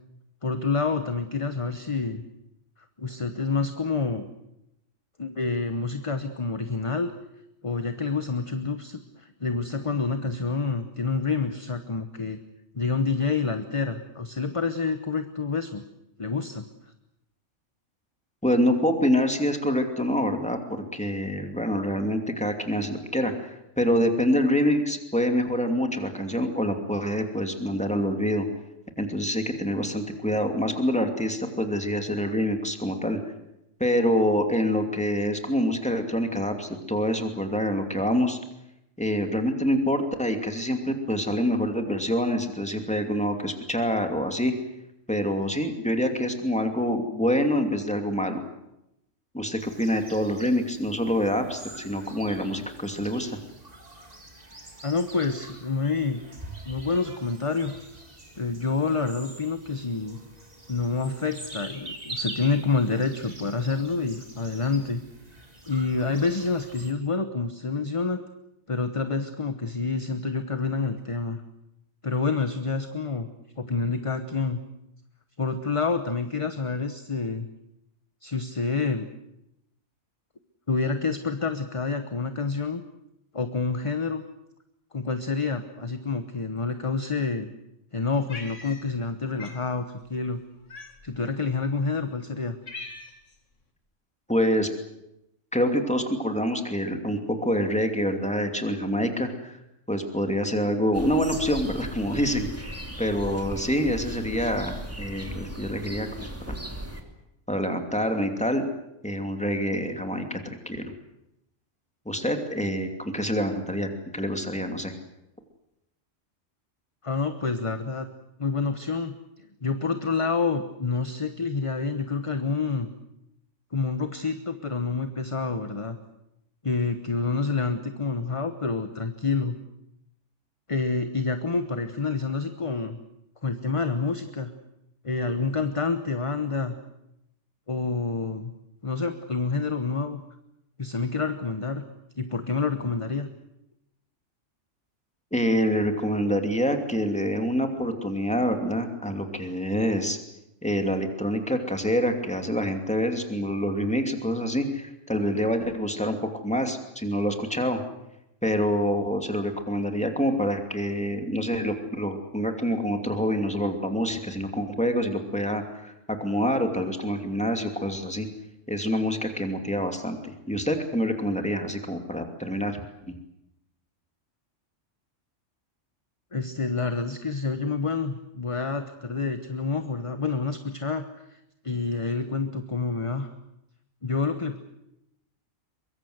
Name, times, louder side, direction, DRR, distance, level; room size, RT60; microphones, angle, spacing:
voice 1, 0.4-2.2 3.0-4.3 5.2-7.1 7.6-12.4 12.7-15.8 16.2-16.6 54.8-56.2 56.7-57.7 58.4-60.2 60.7-65.0 65.6-68.2 68.7-71.4 72.0-73.3 73.6-74.6 75.4-77.5 78.2-79.1 80.7-82.8 83.3-84.2 84.9-87.5 87.9-90.4 91.0-92.6 117.0-118.1 118.4-119.1 119.6-122.9 123.7-126.0 126.6-129.6 130.7-133.0 133.4-134.5 135.0-136.8 137.7-138.5 138.8-140.2 140.8-141.8 142.2-143.3 176.3-181.0 181.3-181.4 181.6-183.3 184.0-184.6, left 4 dB, 25° left, 9 dB, 1.1 m, -28 dB
voice 2, 18.4-28.4 29.0-33.2 33.8-38.4 39.0-44.5 45.1-48.4 49.3-53.4 94.3-94.7 95.5-99.6 99.9-106.6 107.5-108.6 109.0-110.9 112.1-114.9 145.3-150.2 150.6-156.2 156.4-157.8 158.4-168.3 168.7-172.8, equal, 5° left, 5 dB, 2.7 m, -26 dB
sound 1, 49.6-66.9, right 1 dB, 35° right, 3.7 m, -44 dB
Cat, 88.3-89.1 89.4-89.6 90.7-91.2 91.9-92.0 92.3-93.3, left 3 dB, 80° left, 3.1 m, -41 dB
sound 2, 100.9-107.0, equal, 10° right, 2.9 m, -37 dB
23.0 x 23.0 x 8.0 m, 0.86 s
omnidirectional pair, 1.3 m